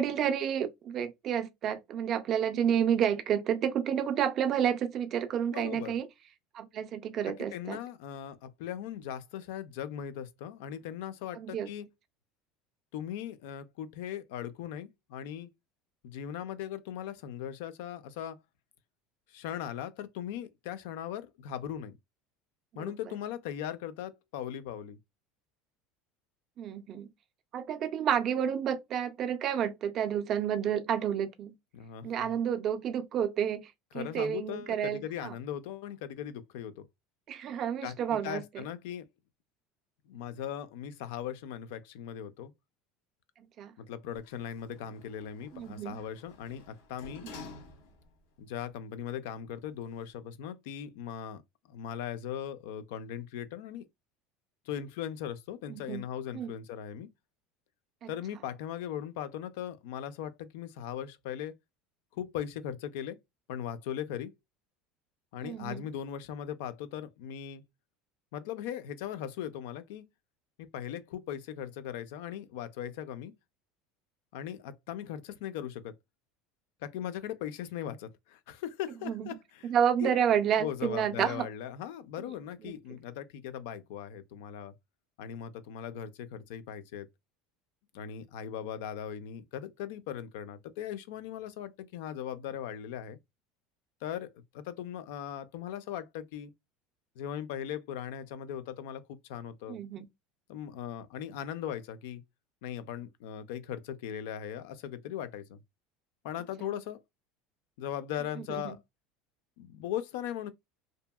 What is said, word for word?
वडीलधारी व्यक्ती असतात, म्हणजे आपल्याला जे नेहमी गाईड करतात, ते कुठे ना कुठे आपल्या भल्याचाच विचार करून काही ना बरोबर. काही आपल्यासाठी का करत की त्यांना असतात. अ, आपल्याहून जास्त शायद जग माहीत असतं आणि त्यांना असं वाटतं, अगदी, की अगदी. तुम्ही अ, कुठे अडकू नये आणि जीवनामध्ये अगर तुम्हाला संघर्षाचा असा क्षण आला, तर तुम्ही त्या क्षणावर घाबरू नये. म्हणून ते बरोबर. तुम्हाला तयार करतात पावली-पावली. हं, हं. आता कधी मागे वळून बघता तर काय वाटतं त्या दिवसांबद्दल आठवलं की? अ, म्हणजे आनंद होतो की दुःख होते की खरं सांगू सेव्हिंग तर करायला कधी-कधी हां. आनंद होतो आणि कधी-कधी दुःखही होतो. का मिश्र की भावना काय असतं असते. ना, की माझं मी सहा वर्ष मॅन्युफॅक्चरिंगमध्ये होतो. अच्छा. मतलब प्रोडक्शन लाईनमध्ये काम केलेलं आहे मी हं, प हं. सहा वर्ष आणि आत्ता मी ज्या कंपनीमध्ये काम करतोय दोन वर्षापासून ती मा मला as a a, content creator आणि जो इन्फ्लुएन्सर असतो हं, त्यांचा हं. इन हाउस हं. इन्फ्लुएन्सर आहे मी. तर मी अच्छा. पाठीमागे वळून पाहतो ना, तर मला असं वाटतं, की मी सहा वर्ष पहिले खूप पैसे खर्च केले, पण वाचवले खरी. आणि हं, आज हं. मी दोन वर्षामध्ये पाहतो तर मी मतलब हे ह्याच्यावर हसू येतो मला, की मी पहिले खूप पैसे खर्च करायचा आणि वाचवायचा कमी आणि आत्ता मी खर्चच नाही करू शकत. का की माझ्याकडे पैसेच नाही वाचत. की जबाबदाऱ्या वाढल्या हो, असतील ना आता? जबाबदाऱ्या वाढल्या. हां, हं, बरोबर ना, की नक्कीच. अं, आता ठीक आहे, आता बायको आहे तुम्हाला आणि मग आता तुम्हाला घरचे खर्चही पाहायचेत आणि आई-बाबा, दादा-वहिनी कध कधीपर्यंत करणार? तर त्या हिशोबाने मला असं वाटतं, की हां, जबाबदाऱ्या वाढलेल्या आहेत. तर आता तुम अ, तुम्हाला असं वाटतं, की जेव्हा मी पहिले पुराण्या ह्याच्यामध्ये होता, तर मला खूप छान होतं. हं, हं. तर अ, आणि आनंद व्हायचा, की नाही आपण अ, काही खर्च केलेला आहे, असं काहीतरी वाटायचं. पण आता अच्छा. थोडंसं हं, हं, जबाबदाऱ्यांचा हं, हं. बोज तर नाही म्हणू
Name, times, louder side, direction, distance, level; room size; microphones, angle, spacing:
voice 1, 0.0-6.1 6.5-7.8 11.4-11.7 22.8-22.9 26.6-27.1 27.5-31.5 32.0-35.3 37.3-38.6 43.6-43.7 45.5-46.0 47.2-47.3 55.7-56.0 56.3-56.5 58.0-58.1 65.4-65.9 79.0-79.3 79.6-81.5 82.2-82.3 82.6-82.7 99.7-100.1, right 9 dB, 30° right, 0.3 m, -30 dB
voice 2, 5.5-6.0 7.5-11.9 12.9-15.5 16.0-18.4 19.3-22.0 22.8-25.0 31.7-32.3 33.9-36.9 37.8-39.0 40.1-42.5 43.8-47.2 48.4-51.4 51.7-53.9 54.7-57.1 58.1-61.5 62.1-63.2 63.5-64.3 65.3-67.6 68.3-70.0 70.6-73.3 74.3-75.9 76.8-79.7 80.0-80.1 80.6-84.7 85.2-87.1 87.9-93.2 94.0-96.5 97.2-99.8 100.5-102.2 102.6-105.6 106.2-107.0 107.8-108.8 109.6-110.5, left 10 dB, 70° left, 0.4 m, -39 dB
Sliding door, 44.1-48.3 48.7-48.8, left 3 dB, 85° left, 0.9 m, -51 dB
2.7 x 2.6 x 2.2 m
cardioid pair, 180°, 0 cm